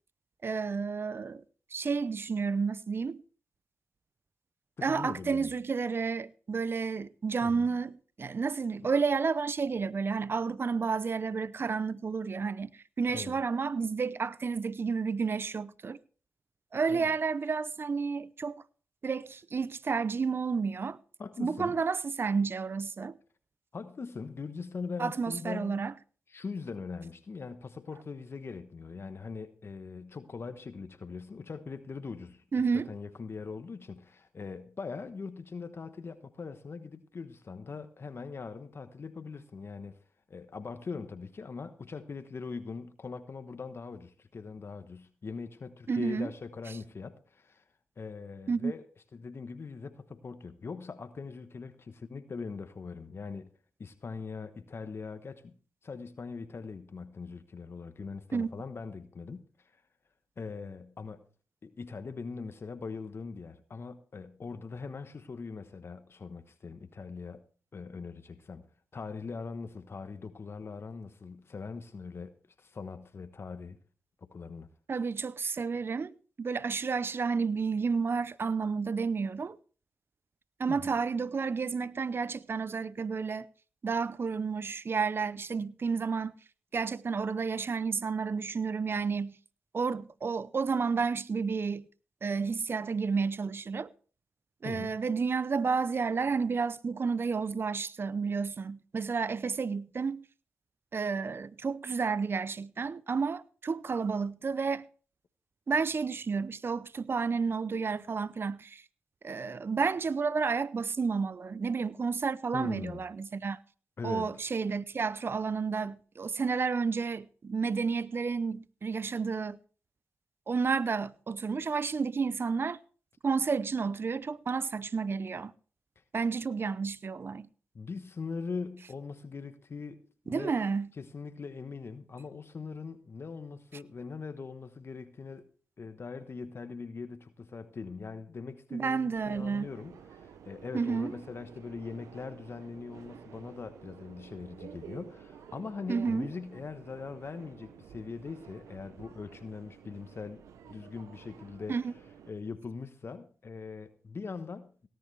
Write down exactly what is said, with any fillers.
Ee, Şey düşünüyorum, nasıl diyeyim? Daha Sıkıcı mı Akdeniz geliyor? ülkeleri böyle Hı hı. canlı, yani nasıl diyeyim? Öyle yerler bana şey geliyor, böyle hani Avrupa'nın bazı yerleri böyle karanlık olur ya, hani güneş var Evet. ama bizde Akdeniz'deki gibi bir güneş yoktur. Öyle Evet. yerler biraz hani çok direkt ilk tercihim olmuyor. Bu Haklısın. konuda nasıl sence orası? Haklısın. Gürcistan'ı ben Atmosfer aslında olarak. şu yüzden önermiştim. Yani pasaport ve vize gerekmiyor. Yani hani e, çok kolay bir şekilde çıkabilirsin. Uçak biletleri de ucuz. Hı hı. Nispeten yakın bir yer olduğu için e, bayağı yurt içinde tatil yapma parasına gidip Gürcistan'da hemen yarın tatil yapabilirsin. Yani e, abartıyorum tabii ki ama uçak biletleri uygun. Konaklama buradan daha ucuz. Türkiye'den daha ucuz. Yeme içme Hı Türkiye ile hı. aşağı yukarı aynı fiyat. Ee, Hı hı. Ve işte dediğim gibi vize pasaport yok. Yoksa Akdeniz ülkeleri kesinlikle benim de favorim. Yani İspanya, İtalya, gerçi sadece İspanya ve İtalya'ya gittim Akdeniz ülkeleri olarak. Yunanistan'a Hı. falan ben de gitmedim. Ee, ama İtalya benim de mesela bayıldığım bir yer. Ama e, orada da hemen şu soruyu mesela sormak isterim İtalya e, önereceksem. Tarihli aran nasıl? Tarihi dokularla aran nasıl? Sever misin öyle işte sanat ve tarih dokularını? Tabii çok severim. Böyle aşırı aşırı hani bilgim var anlamında demiyorum. Hı Ama hı. tarihi dokular gezmekten gerçekten, özellikle böyle daha korunmuş yerler, işte gittiğim zaman gerçekten orada yaşayan insanları düşünürüm. Yani or, o, o zamandaymış gibi bir e, hissiyata girmeye çalışırım. Hı hı. E, ve dünyada da bazı yerler hani biraz bu konuda yozlaştı, biliyorsun. Mesela Efes'e gittim. E, çok güzeldi gerçekten ama çok kalabalıktı ve ben şey düşünüyorum, işte o kütüphanenin olduğu yer falan filan. Ee, bence buralara ayak basılmamalı. Ne bileyim, konser falan Hmm. veriyorlar mesela. O Evet. şeyde, tiyatro alanında, o seneler önce medeniyetlerin yaşadığı, onlar da oturmuş ama şimdiki insanlar konser için oturuyor. Çok bana saçma geliyor. Bence çok yanlış bir olay. Bir sınırı olması Değil gerektiğine mi? kesinlikle eminim ama o sınırın ne olması ve nerede olması gerektiğine e, dair de yeterli bilgiye de çok da sahip değilim. Yani demek Ben de istediğini öyle. anlıyorum. E, Hı Evet, orada hı. mesela işte böyle yemekler düzenleniyor olması bana da biraz endişe verici geliyor. Ama Hı hani hı. müzik eğer zarar vermeyecek bir seviyedeyse, eğer bu ölçümlenmiş, bilimsel, düzgün bir Hı şekilde hı. e, yapılmışsa, e, bir yandan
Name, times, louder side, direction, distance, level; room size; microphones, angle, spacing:
voice 1, 0.4-1.4 1.7-3.2 4.8-16.0 16.7-18.6 19.0-21.0 21.4-23.2 25.0-25.9 32.5-32.9 45.9-46.3 48.5-48.7 58.3-58.5 74.9-79.6 80.6-83.5 83.8-86.3 86.7-89.4 89.7-91.8 92.2-93.9 94.6-100.2 100.9-104.8 105.7-108.8 109.2-113.6 114.0-119.6 120.5-122.8 123.2-125.5 126.1-127.5 130.3-130.9 138.7-139.7 140.7-141.1 145.9-146.3 151.7-151.9, right 5 dB, 50° right, 0.6 m, -31 dB
voice 2, 4.8-5.5 7.4-7.7 13.1-13.4 16.9-17.1 21.2-21.7 23.7-25.8 26.3-32.4 32.9-40.0 40.3-47.6 48.0-48.8 49.1-53.5 53.8-55.6 55.8-59.7 60.4-61.2 61.6-67.4 67.7-68.7 68.9-73.8 74.2-74.7 80.7-80.9 94.6-94.9 112.5-113.0 114.0-114.4 127.7-130.0 130.2-130.5 131.0-135.5 135.8-151.8 152.3-154.9, left 4 dB, 50° left, 1.1 m, -41 dB
Subway metro underground, 139.2-152.3, right 7 dB, 85° right, 0.8 m, -51 dB
18.0 x 10.0 x 3.3 m
supercardioid pair, 45°, 5 cm